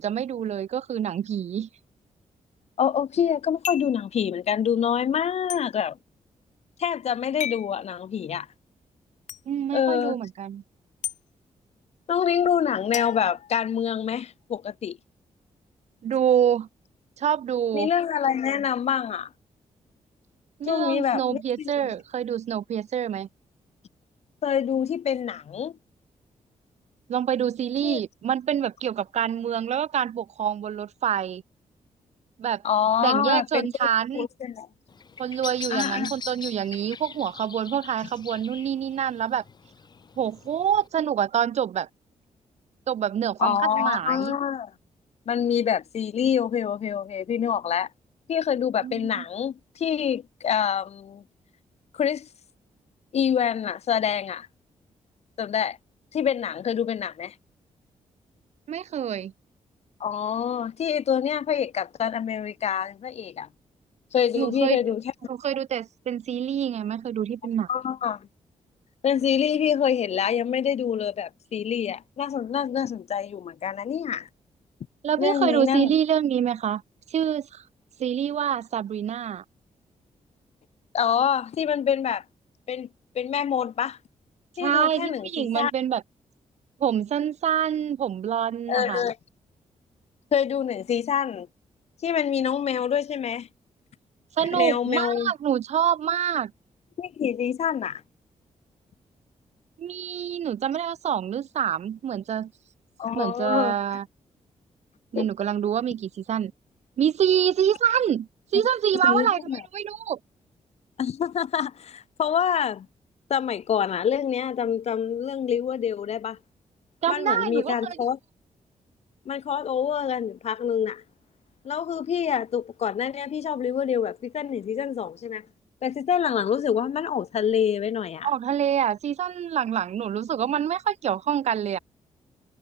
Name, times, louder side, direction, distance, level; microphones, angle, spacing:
voice 1, 0.0-1.7 9.5-10.6 16.0-16.7 17.2-17.9 20.6-23.3 27.1-31.4 32.4-32.6 33.0-34.3 35.2-39.4 40.2-41.9 42.9-44.4 48.8-49.2 58.7-59.3 64.4-64.8 65.3-67.7 75.0-76.8 77.1-77.6 78.0-79.4 84.6-86.0 86.8-89.0 94.4-96.5 99.8-102.5 103.1-104.0 105.1-106.5 107.0-109.4 109.7-110.2 117.0-118.0 128.2-131.8, right 9 dB, 65° right, 1.5 m, -26 dB
voice 2, 2.8-6.0 6.8-8.5 9.7-10.2 12.1-15.0 17.7-19.3 20.6-21.7 24.4-25.8 27.8-28.0 32.6-33.7 34.1-34.7 35.7-36.1 43.4-44.7 45.3-47.9 48.3-51.2 51.9-52.3 53.1-54.5 55.4-55.8 56.1-57.3 60.0-63.5 64.1-65.0 67.7-68.3 69.0-74.3 75.2-75.9 80.9-82.2 82.7-82.9 83.2-84.0 84.6-85.7 88.7-89.2 90.3-91.5 92.0-93.5 94.5-95.3 97.0-98.0 103.0-103.7 105.1-105.3 109.0-109.6 111.0-112.9 113.3-116.4 117.1-118.2 119.3-121.0 121.6-125.5 125.8-128.3, left 8 dB, 60° left, 3.6 m, -26 dB
glass-bangs, 3.6-4.0 5.5-5.6 7.4-7.7 9.3-9.4 11.0-11.2 12.9-14.0, left 10 dB, 80° left, 2.8 m, -34 dB
Bird vocalization bird call bird song, 34.9-40.9, left 5 dB, 35° left, 2.2 m, -41 dB
wide cardioid pair, 170°, 12 cm